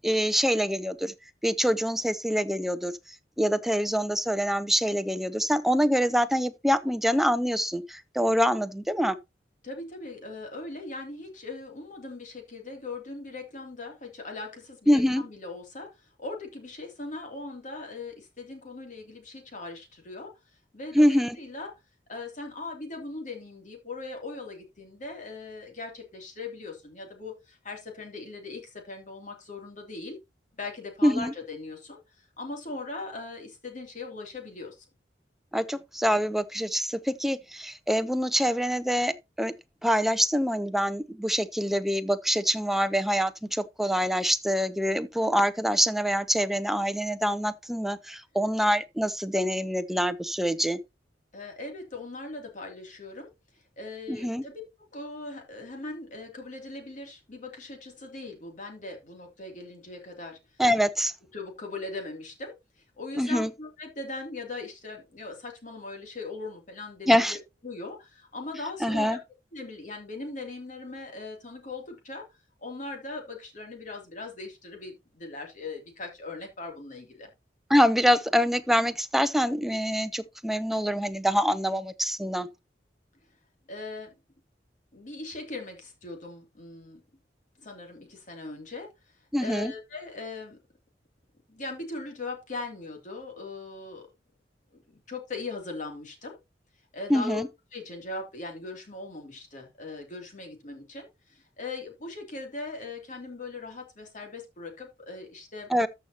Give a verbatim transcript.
e, şeyle geliyordur. Bir çocuğun sesiyle geliyordur. Ya da televizyonda söylenen bir şeyle geliyordur. Sen ona göre zaten yapıp yapmayacağını anlıyorsun. Doğru anladım değil mi? Tabii tabii e, öyle. Yani hiç e, ummadığım bir şekilde gördüğüm bir reklamda, hiç alakasız Hı bir hı. reklam bile olsa, oradaki bir şey sana o anda e, istediğin konuyla ilgili bir şey çağrıştırıyor. Ve Hı hı. dolayısıyla e, sen aa bir de bunu deneyeyim deyip oraya o yola gittiğinde e, gerçekleştirebiliyorsun. Ya da bu her seferinde ille de ilk seferinde olmak zorunda değil. Belki Hı hı. defalarca deniyorsun ama sonra e, istediğin şeye ulaşabiliyorsun. Ay, çok güzel bir bakış açısı. Peki, eee, bunu çevrene de ö paylaştın mı? Hani, ben bu şekilde bir bakış açım var ve hayatım çok kolaylaştı gibi. Bu arkadaşlarına veya çevrene, ailene de anlattın mı? Onlar nasıl deneyimlediler bu süreci? Eee, elbette onlarla da paylaşıyorum. Hı Eee, hı. tabii çok, ııı, he hemen, eee, kabul edilebilir bir bakış açısı değil bu. Ben de bu noktaya gelinceye kadar Evet. çok çabuk kabul edememiştim. O Hı yüzden hı. bunu reddeden ya da, işte, "Ya, saçmalama, öyle şey olur mu?" falan dedikleri oluyor. Ama daha Hı sonra hı. benimle bir yani benim deneyimlerime, eee, tanık oldukça onlar da bakışlarını biraz biraz değiştirebildiler. Eee, birkaç örnek var bununla ilgili. Ha, biraz örnek vermek istersen, eee, çok memnun olurum, hani, daha anlamam açısından. Eee, bir işe girmek istiyordum, ımm, sanırım iki sene önce, Hı eee, hı. ve, emm, yani, bir türlü cevap gelmiyordu. Iıı, çok da iyi hazırlanmıştım. Eee, Hı daha hı. doğrusu şey için cevap yani görüşme olmamıştı, eee, görüşmeye gitmem için. Eee, bu şekilde, eee, kendimi böyle rahat ve serbest bırakıp, eee, işte Evet.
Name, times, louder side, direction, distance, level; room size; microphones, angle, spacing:
voice 1, 0.0-1.1 1.4-2.9 3.4-9.2 14.9-15.2 20.9-21.4 31.0-31.3 35.5-39.5 39.8-50.8 54.1-54.4 60.6-61.1 63.2-63.5 67.1-67.4 68.8-69.2 77.7-82.5 89.3-89.7 97.1-97.5 105.7-105.9, equal, ahead, 0.6 m, -25 dB
voice 2, 9.6-20.3 20.7-21.7 22.1-30.2 30.6-34.8 51.3-54.6 54.9-60.4 61.3-62.5 63.0-69.2 69.5-72.3 72.6-77.3 83.7-84.1 84.9-87.0 87.6-89.2 89.4-90.6 91.5-94.1 94.7-96.4 96.9-97.4 97.7-105.7, left 3 dB, 45° left, 2.8 m, -40 dB
13.5 x 5.7 x 2.9 m
head